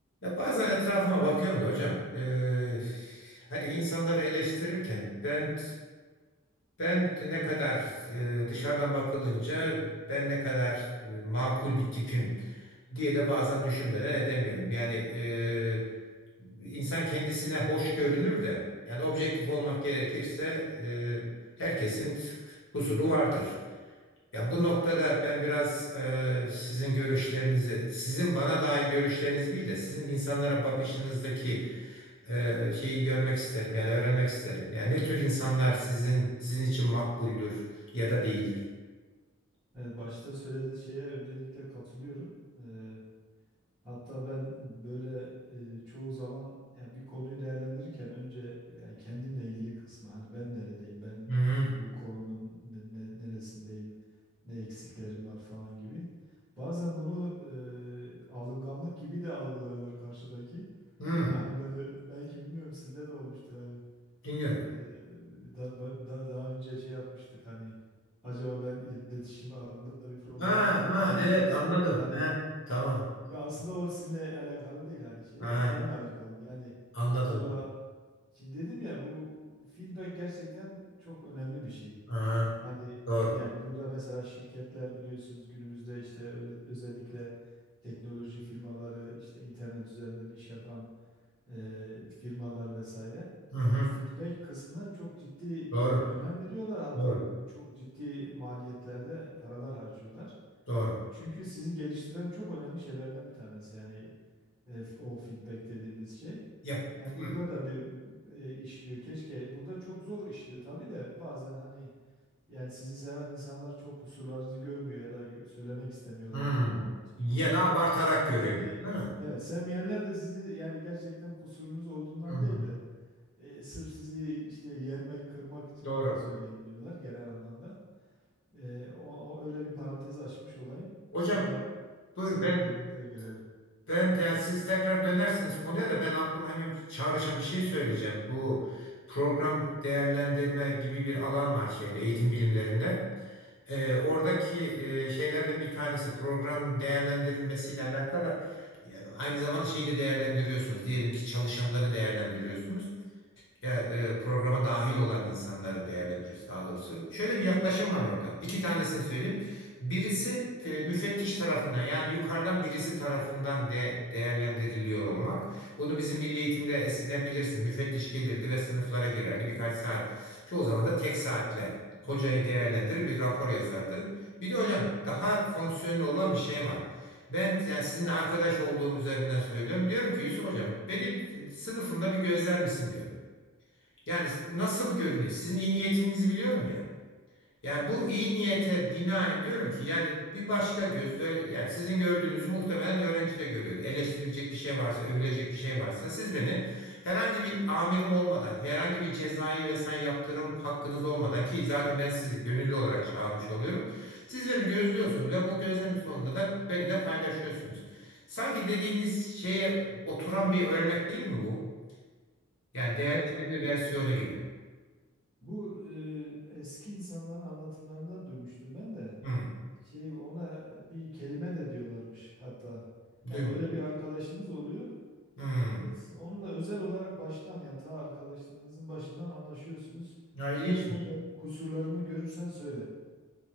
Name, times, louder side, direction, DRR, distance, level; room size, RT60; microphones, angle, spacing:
voice 1, 0.2-5.7 6.8-12.5 12.9-15.8 16.4-21.3 21.6-23.5 24.3-37.6 37.9-38.6 51.3-51.7 61.0-61.4 64.2-64.6 70.4-72.3 72.7-73.0 75.4-75.7 76.9-77.4 82.1-82.5 83.1-83.3 93.5-93.9 95.7-96.0 96.9-97.2 100.7-100.9 106.6-106.9 107.1-107.3 116.3-116.8 117.2-119.1 122.3-122.6 125.8-126.2 131.1-131.5 132.2-132.6 133.9-143.0 143.7-152.9 153.6-171.7 172.0-174.1 174.4-183.1 184.1-186.8 187.6-211.6 212.7-214.4 219.2-219.4 223.2-223.6 225.4-225.8 230.3-230.8, right 1 dB, 60° left, -6 dB, 1.0 m, -30 dB
voice 2, 39.7-43.0 43.8-53.9 54.4-56.1 56.6-60.6 61.2-63.8 64.6-67.7 68.2-72.2 73.2-76.7 77.1-77.7 78.3-82.0 82.6-87.3 87.8-90.8 91.5-93.3 93.7-100.3 101.1-104.1 104.6-106.4 106.9-111.9 112.5-116.9 118.1-118.9 119.2-122.8 123.4-127.8 128.5-130.9 131.3-131.6 132.3-133.4 212.9-213.7 215.4-219.2 219.8-222.8 223.3-224.9 225.6-230.1 230.5-232.8, equal, 5° right, -15 dB, 1.3 m, -41 dB
3.0 x 2.1 x 3.0 m, 1.4 s
head